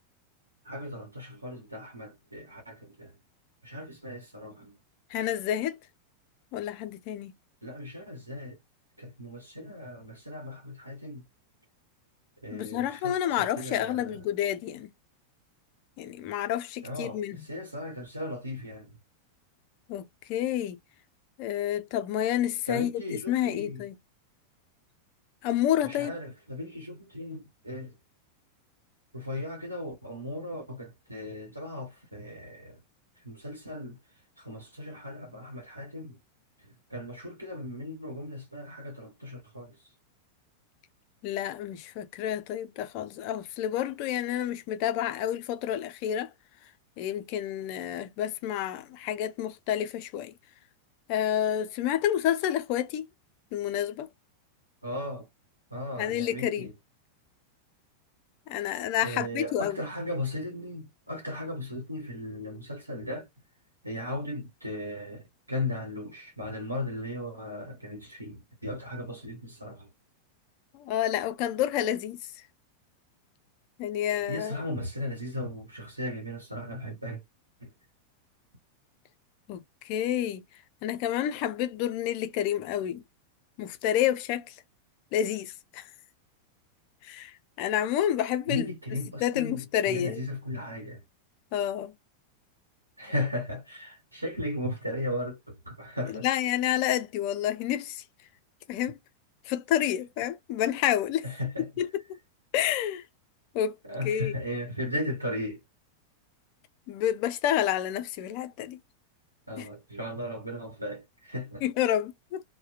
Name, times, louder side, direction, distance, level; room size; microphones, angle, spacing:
voice 1, 0.6-3.2 3.6-4.8 7.6-8.6 9.0-11.2 12.4-14.2 16.8-19.0 22.7-23.9 25.8-28.0 29.1-32.8 33.2-34.0 34.4-36.2 36.6-39.9 54.8-55.3 55.7-56.7 59.0-63.3 63.8-69.9 74.3-77.2 77.6-77.7 88.5-91.0 93.0-96.3 101.2-101.7 103.8-105.6 109.5-111.6, left 1 dB, 85° right, 0.9 m, -36 dB
voice 2, 5.1-5.8 6.5-7.3 12.5-14.9 16.0-17.5 19.9-20.0 20.3-20.8 21.4-22.9 23.3-23.9 25.4-26.1 41.2-46.3 47.0-50.3 51.1-53.1 53.5-54.1 56.0-56.7 58.5-59.8 70.7-72.5 73.8-74.5 79.5-80.4 80.8-83.0 83.6-84.6 85.1-85.9 87.0-88.7 89.2-90.2 91.5-91.9 96.1-98.0 98.7-99.0 99.4-101.2 101.8-101.9 102.5-103.1 103.5-103.7 104.0-104.3 106.9-108.8 109.6-109.7 111.6-112.4, left 11 dB, 45° left, 0.5 m, -29 dB
2.7 x 2.1 x 2.4 m
figure-of-eight pair, 90°, 0 cm